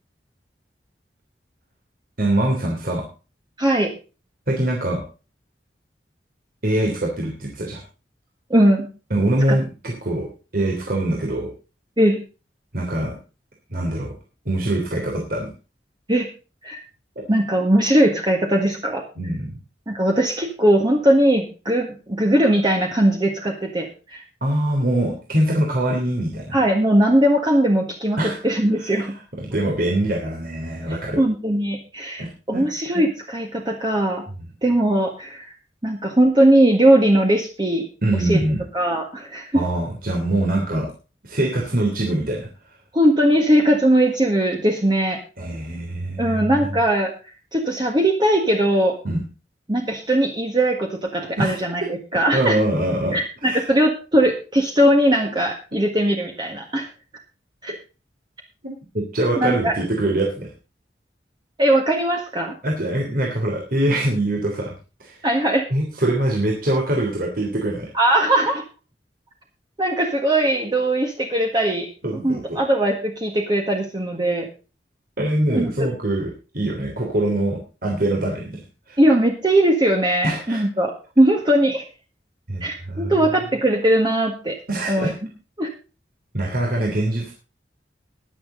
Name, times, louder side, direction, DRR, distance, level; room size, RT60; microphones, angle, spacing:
voice 1, 2.2-3.0 4.5-5.0 6.6-7.8 9.1-11.5 12.7-13.1 13.7-14.1 14.4-15.5 17.1-17.2 19.2-19.6 24.4-26.6 28.2-29.1 29.4-31.2 32.2-32.6 38.0-38.6 39.5-40.9 41.2-42.5 45.4-46.8 49.0-49.2 51.4-51.6 52.1-53.7 58.6-60.5 62.6-64.7 65.0-65.3 65.7-67.9 72.0-72.6 75.2-79.0 80.2-80.6 82.5-83.3 84.7-85.1 86.3-87.3, right 1 dB, 55° right, -1 dB, 3.2 m, -23 dB
voice 2, 3.6-3.9 8.5-8.9 9.5-9.6 12.0-12.2 16.1-16.3 16.6-16.8 17.3-19.0 19.9-24.2 26.5-29.1 31.2-34.2 34.6-35.5 35.8-37.8 38.3-38.4 38.7-39.6 42.9-45.2 46.2-47.1 47.5-49.0 49.7-52.6 53.1-56.9 57.6-57.7 59.4-59.7 61.6-62.5 65.2-65.7 67.9-68.6 69.8-71.9 72.2-74.5 75.5-75.9 79.0-81.8 82.6-84.6 84.9-85.1 85.6-85.7, right 1 dB, 25° right, 1 dB, 1.7 m, -19 dB
21.0 x 7.3 x 3.9 m, 0.33 s
head